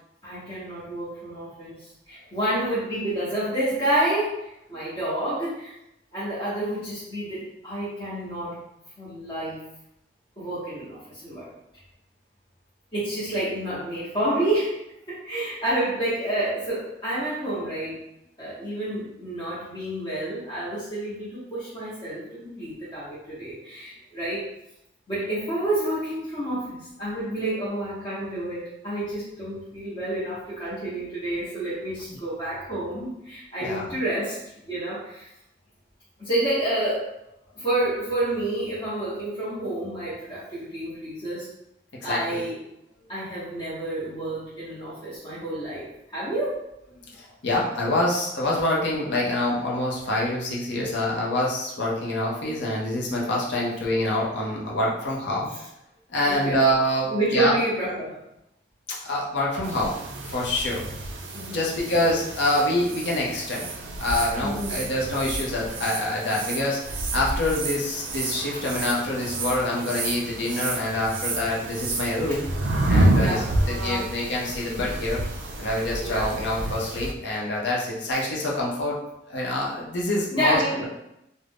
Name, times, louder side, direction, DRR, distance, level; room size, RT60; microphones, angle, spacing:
voice 1, 0.2-5.7 6.1-8.6 9.0-9.6 10.4-11.5 12.9-14.8 15.1-18.0 18.4-24.4 25.1-34.4 34.7-35.3 36.2-37.1 37.5-41.5 42.0-42.6 43.1-46.6 56.3-56.6 57.1-58.2 61.3-61.7 64.4-64.8 72.3-72.4 73.1-73.5 76.0-76.5 80.3-80.8, right 1 dB, 25° left, -11 dB, 0.8 m, -29 dB
voice 2, 33.6-33.9 42.1-42.4 47.2-55.5 56.1-57.6 59.0-60.0 60.3-60.8 61.5-63.7 64.0-72.4 72.9-75.2 75.6-79.0 79.3-80.6, left 1 dB, 70° left, -3 dB, 0.6 m, -26 dB
sound 1, 59.6-77.1, right 2 dB, 80° right, 0.4 m, -29 dB
2.4 x 2.1 x 3.4 m, 0.83 s
head